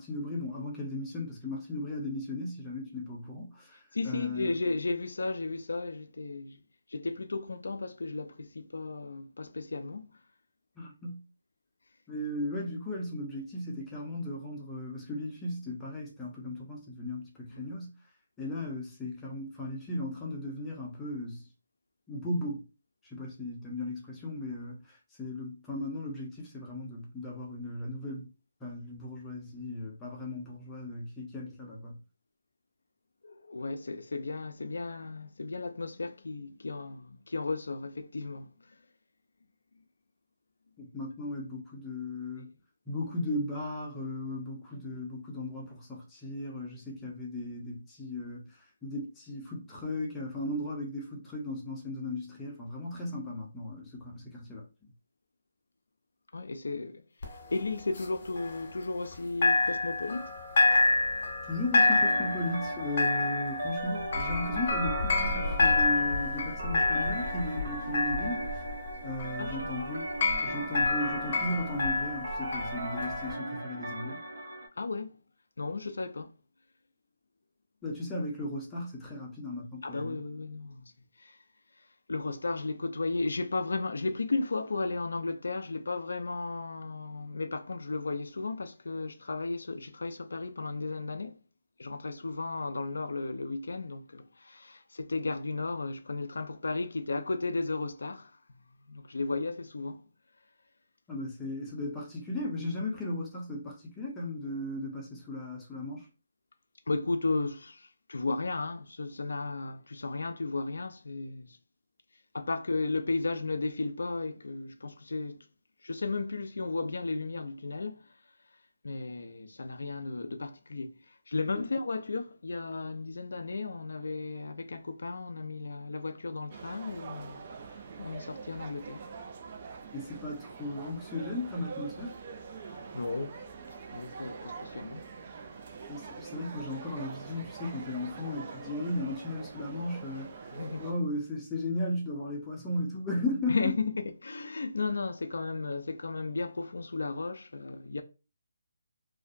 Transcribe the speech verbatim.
Martine Aubry, bon, avant qu'elle démissionne, parce que Martine Aubry a démissionné, si jamais tu n'es pas au courant. Si, si, Euh, j'ai j'ai vu ça, j'ai vu ça, et j'étais j'étais plutôt content parce que je l'apprécie pas, pas spécialement. Mais euh, ouais, du coup, elle, son objectif, c'était clairement de rendre. euh, parce que Lil Fif, c'était pareil, c'était un peu comme Tourcoing, c'était devenu un petit peu craignos. Et là, euh, c'est clairement. Enfin, Lil Fif est en train de devenir un peu euh, s- bobo. Je sais pas si tu aimes bien l'expression, mais euh, c'est le. Enfin, maintenant, l'objectif, c'est vraiment de- d'avoir une la nouvelle enfin, une bourgeoisie, euh, pas vraiment bourgeoise, euh, qui, qui habite là-bas, quoi. Ouais, c'est c'est bien, c'est bien, c'est bien l'atmosphère qui, qui en, qui en ressort, effectivement. Donc maintenant, ouais, beaucoup de, beaucoup de bars, euh, beaucoup de, beaucoup d'endroits pour sortir. Je sais qu'il y avait des, des petits, euh, des petits food trucks, euh, enfin un endroit avec des food trucks dans une ancienne zone industrielle. Enfin, vraiment très sympa maintenant, euh, ce, qua- ce quartier-là. Ouais, et c'est et l'île, c'est toujours tout- toujours aussi cosmopolite. Toujours aussi cosmopolite. Euh, franchement, j'ai l'impression qu'il y a de plus en plus de, de personnes espagnoles qui viennent, qui viennent à Lille. Euh, Ah, je- j'entends beau, j'entends beau, j'entends toujours autant d'anglais, hein. Tu sais que c'est une des destinations préférées des Anglais. ah ouais? Non, je savais pas. Bah, tu sais, avec l'Eurostar, c'est très rapide hein, maintenant Ah pour y bah oui, aller. oui, oui, non. c'est- L'Eurostar, je l'ai côtoyé. J'ai pas vraiment, je l'ai pris qu'une fois pour aller en Angleterre. Je l'ai pas vraiment. Mais par contre, je le voyais souvent parce que je travaillais sur- j'ai travaillé sur Paris pendant une dizaine d'années. Je rentrais souvent dans le Nord le, le week-end, donc euh, c'était Gare du Nord. euh, Je prenais le train pour Paris qui était à côté des Eurostars. Donc je les voyais assez souvent. Ah bah c'est, ça doit être particulier. Mais j'ai jamais pris l'Eurostar, ça doit être particulier quand même de, de passer sous la, sous la Manche. Bon, écoute, euh, tu vois rien, hein. Ça, ça n'a- tu sens rien, tu vois rien. C'est, à part que le paysage ne défile pas et que je pense que c'est, je sais même plus si on voit bien les lumières du tunnel, mais ça n'a rien de, de particulier. Je l'ai même fait en voiture. Il y a une dizaine d'années, on avait, avec un copain, on a mis la, la voiture dans le train et on, on est sorti en Angleterre. Et c'est pas trop anxiogène comme atmosphère. Non, non, pas, pas spécialement. Mais C'est c'est vrai que moi j'ai encore la vision, tu sais, quand t'es enfant et tu te dis, ah oui, mais un tunnel sous la Manche, euh, wow, euh, c'est c'est génial, tu dois voir les poissons et tout. Non, non, c'est quand même, c'est quand même bien profond sous la roche. euh, Il y a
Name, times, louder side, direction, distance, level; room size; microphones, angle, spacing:
voice 1, 0.0-3.8 4.0-4.5 10.8-11.2 12.1-17.9 18.4-21.4 22.1-22.6 23.0-28.3 28.6-32.0 40.8-42.5 42.9-48.4 48.8-54.6 61.4-68.5 69.0-70.1 70.4-74.2 77.8-80.2 101.1-106.1 121.5-121.6 129.9-132.1 135.9-140.5 140.8-143.7, left 1 dB, 10° left, 0.6 m, -36 dB
voice 2, 3.9-6.6 6.9-10.2 17.5-17.7 33.2-38.8 56.3-57.0 57.5-60.4 69.4-69.7 74.8-75.2 75.6-76.3 79.8-80.8 81.2-81.4 82.1-91.4 91.8-98.4 98.9-100.0 106.9-111.6 112.3-115.5 115.8-118.1 118.8-129.1 132.6-133.4 133.9-135.1 140.5-140.9 143.5-148.0, left 3 dB, 75° left, 0.4 m, -34 dB
sound 1, 57.2-59.2 59.4-73.3, left 2 dB, 45° left, 0.7 m, -29 dB
sound 2, 61.7-74.7, right 1 dB, 70° right, 0.9 m, -39 dB
sound 3, 126.5-140.9, right 5 dB, 40° right, 0.4 m, -44 dB
2.5 x 2.1 x 2.5 m
figure-of-eight pair, 155°, 0 cm